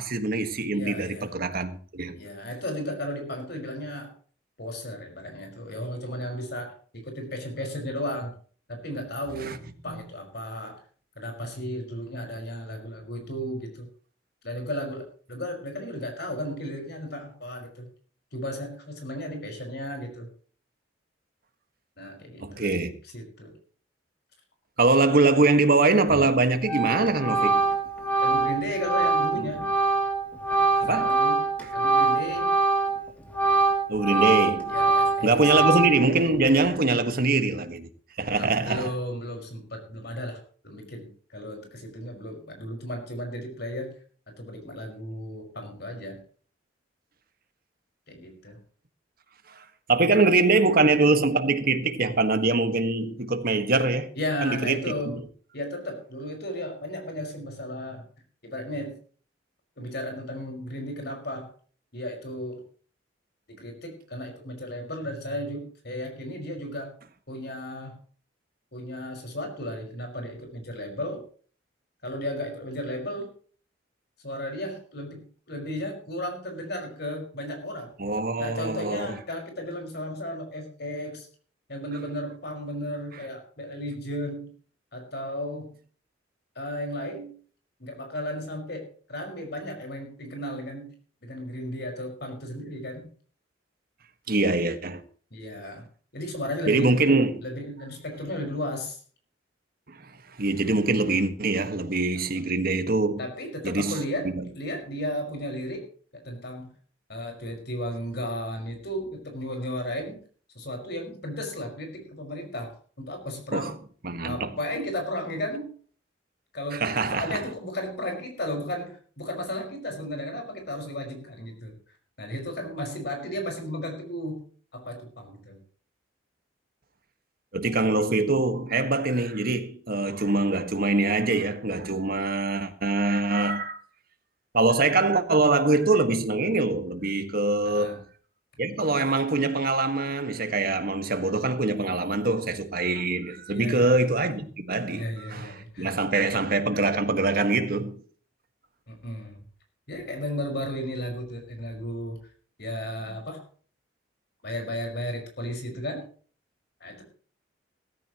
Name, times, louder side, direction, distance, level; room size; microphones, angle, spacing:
voice 1, 0.0-2.2 9.4-9.6 9.9-10.0 22.4-22.9 24.8-27.6 29.4-29.5 30.8-31.1 33.9-34.7 35.2-37.9 38.2-38.9 49.5-54.1 54.4-55.1 78.0-79.2 94.3-95.0 96.7-97.4 99.9-100.0 100.4-103.2 103.6-104.4 113.5-113.7 114.0-114.5 116.7-117.4 127.5-133.8 134.5-138.0 138.6-148.0, right 3 dB, 50° right, 1.6 m, -24 dB
voice 2, 0.7-1.3 2.1-4.1 4.6-8.3 8.7-9.5 9.8-10.8 11.2-13.9 14.4-17.9 18.3-20.3 22.0-23.5 28.2-29.7 30.9-31.4 31.7-32.5 34.7-35.7 38.3-43.9 44.4-46.2 48.1-48.6 54.2-55.2 55.5-58.1 58.4-59.0 59.8-61.5 61.9-62.6 63.5-66.9 67.3-68.0 68.7-71.2 72.0-73.3 74.2-77.9 78.4-81.3 81.7-84.5 84.9-85.7 86.6-87.4 87.8-90.9 91.2-93.1 95.3-95.9 96.1-97.0 97.4-99.0 102.1-102.2 103.2-106.7 107.1-110.2 110.5-113.7 114.2-115.7 116.5-121.7 122.2-124.4 124.7-125.6 137.6-138.0 143.5-144.0 144.8-146.3 148.9-149.4 149.9-152.2 152.6-153.4 154.4-156.0 156.8-157.0, equal, 60° left, 5.3 m, -34 dB
Organ, 26.1-26.3 26.6-33.0 33.3-36.2, right 3 dB, 10° left, 2.8 m, -24 dB
17.0 x 15.0 x 3.0 m
head